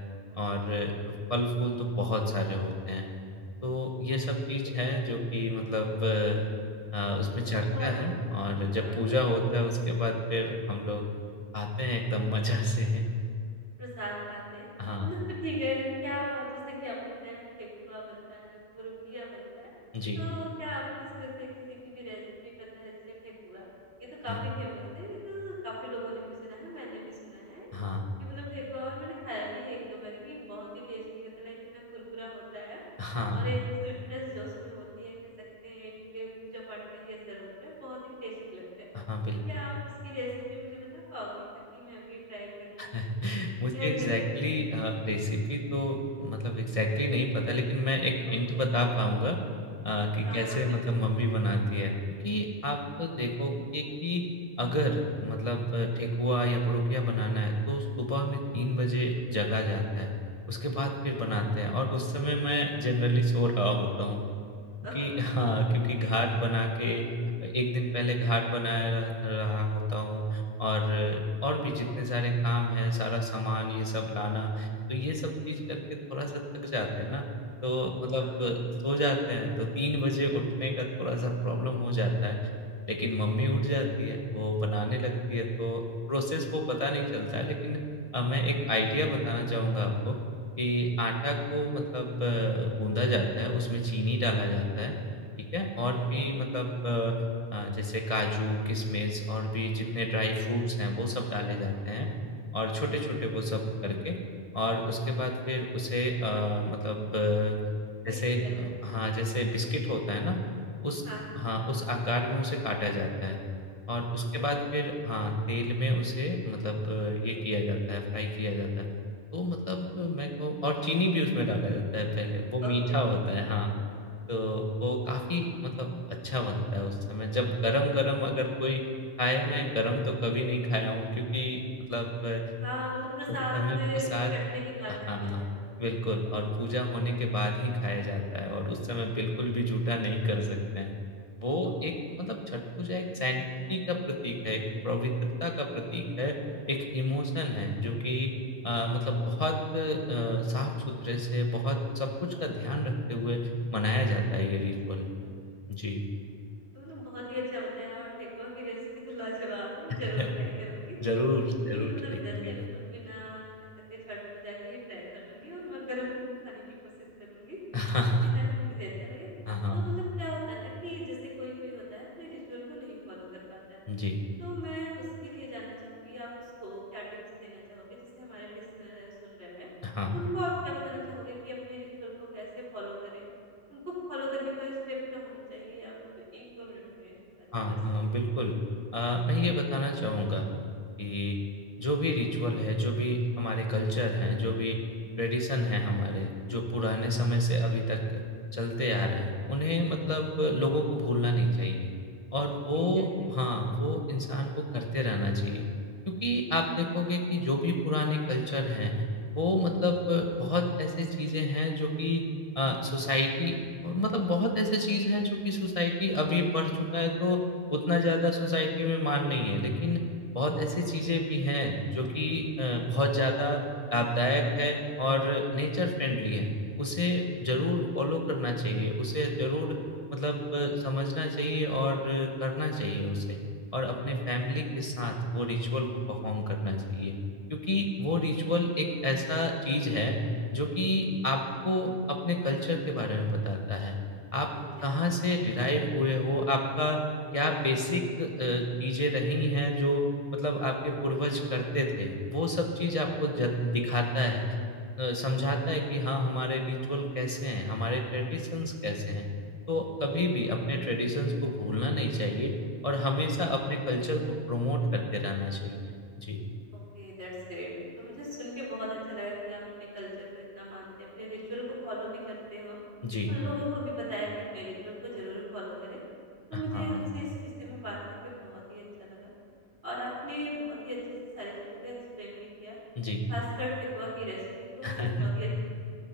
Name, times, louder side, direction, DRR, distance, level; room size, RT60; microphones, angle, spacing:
voice 1, 0.4-3.1 3.6-6.4 6.9-11.0 11.5-13.1 14.8-15.2 19.9-20.2 24.3-24.4 27.7-28.0 33.0-33.4 38.9-39.4 42.8-49.4 49.8-52.0 52.2-54.2 54.6-60.1 60.5-64.2 64.9-67.1 67.4-77.2 77.6-82.5 82.9-87.8 88.1-90.2 90.6-95.0 95.4-97.2 97.5-102.1 102.5-104.2 104.5-107.6 108.0-110.4 110.8-111.0 111.4-113.4 113.9-118.9 119.3-123.7 124.3-128.9 129.2-132.5 133.5-134.3 134.9-135.4 135.8-140.9 141.4-143.4 143.7-145.1 145.4-146.4 146.7-148.3 148.6-155.1 155.7-156.1 159.9-160.3 161.0-162.7 167.7-168.3 169.5-170.0 173.9-174.2 179.8-180.2 187.5-188.6 188.9-190.5 191.0-191.4 191.8-194.8 195.2-198.2 198.5-201.9 202.3-205.6 206.1-209.0 209.3-212.3 212.5-217.4 217.7-220.0 220.3-223.6 223.9-226.5 226.8-229.8 230.1-233.4 233.7-237.2 237.5-240.2 240.5-244.0 244.3-244.5 244.8-247.0 247.3-250.1 250.3-254.4 255.0-259.3 259.7-262.5 262.8-265.8 266.2-266.4 273.0-273.4 276.5-277.1 283.0-283.3 284.8-285.4, left 1 dB, 35° left, 2 dB, 1.1 m, -29 dB
voice 2, 7.4-8.0 8.8-8.9 13.8-14.7 15.0-19.7 20.1-23.7 24.0-27.7 28.2-32.8 33.3-35.3 35.6-38.9 39.5-39.8 40.0-41.5 41.7-43.0 43.7-44.3 48.5-48.6 49.9-51.0 64.8-65.1 78.1-78.3 96.0-96.5 99.7-99.9 108.0-108.2 108.4-108.6 111.0-111.5 114.3-114.4 122.6-123.0 124.0-124.4 132.6-135.7 155.1-155.3 156.7-158.8 159.1-161.0 161.7-163.5 163.9-167.6 168.3-169.3 169.7-173.8 174.4-177.1 177.4-179.7 180.1-183.3 183.7-186.0 186.3-187.8 244.8-244.9 260.6-260.7 266.7-272.8 273.3-276.0 276.5-279.3 279.8-281.0 281.4-282.8 283.3-285.5, equal, 70° right, -7 dB, 4.2 m, -39 dB
13.5 x 13.0 x 4.3 m, 2.2 s
omnidirectional pair, 1.1 m